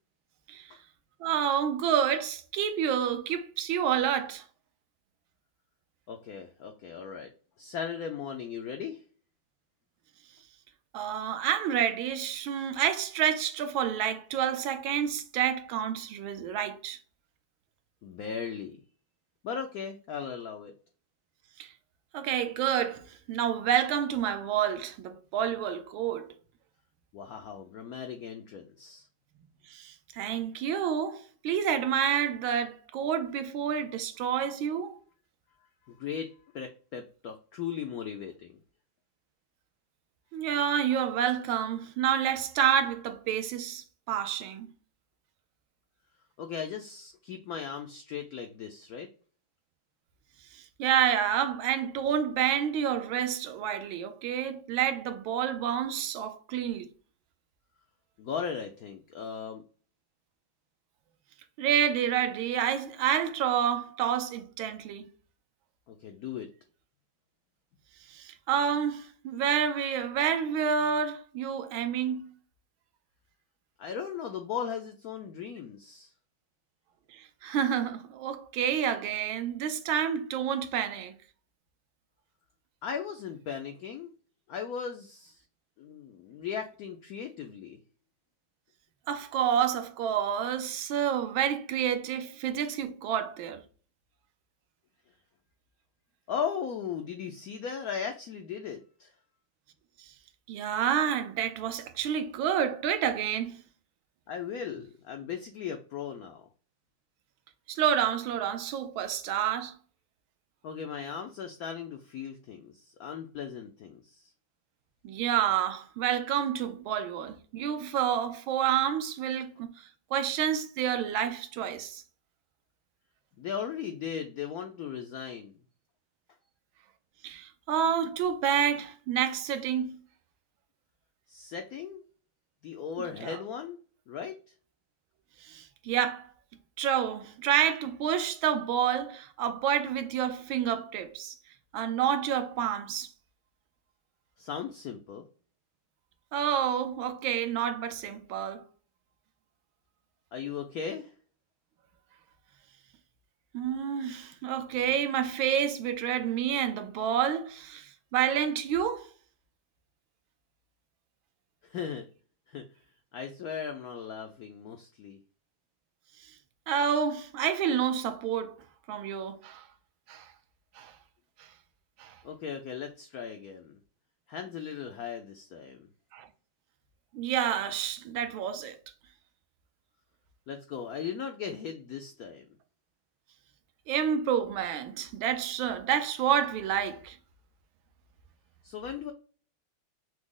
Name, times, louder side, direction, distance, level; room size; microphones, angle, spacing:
voice 1, 1.2-4.4 10.9-17.0 21.6-21.7 22.1-26.3 29.7-35.0 40.3-44.7 50.5-56.9 61.6-65.1 68.1-72.3 77.1-81.1 89.1-93.6 100.5-103.6 107.7-109.7 115.0-119.7 120.1-122.0 127.2-130.0 133.2-133.4 135.5-136.3 136.8-141.3 141.7-143.1 146.3-148.6 153.5-159.1 166.7-168.6 168.9-169.6 170.1-170.3 170.8-170.9 172.0-172.1 176.1-176.3 177.1-178.8 183.9-187.2, right 9 dB, 90° right, 1.4 m, -29 dB
voice 2, 6.1-7.3 7.6-9.0 18.0-18.8 19.4-20.7 27.1-29.1 35.9-38.6 46.4-49.1 58.2-59.6 65.9-66.5 73.8-76.1 82.8-84.1 84.5-85.4 85.8-87.8 96.3-99.1 104.3-106.5 110.6-114.3 123.4-125.6 131.3-132.0 132.6-133.8 134.1-134.4 144.4-145.2 150.3-151.1 161.6-162.1 162.5-162.6 163.1-165.2 172.2-173.8 174.3-175.9 180.5-182.5 188.6-189.1, left 7 dB, 85° left, 0.8 m, -37 dB
6.0 x 2.0 x 3.7 m
omnidirectional pair, 2.2 m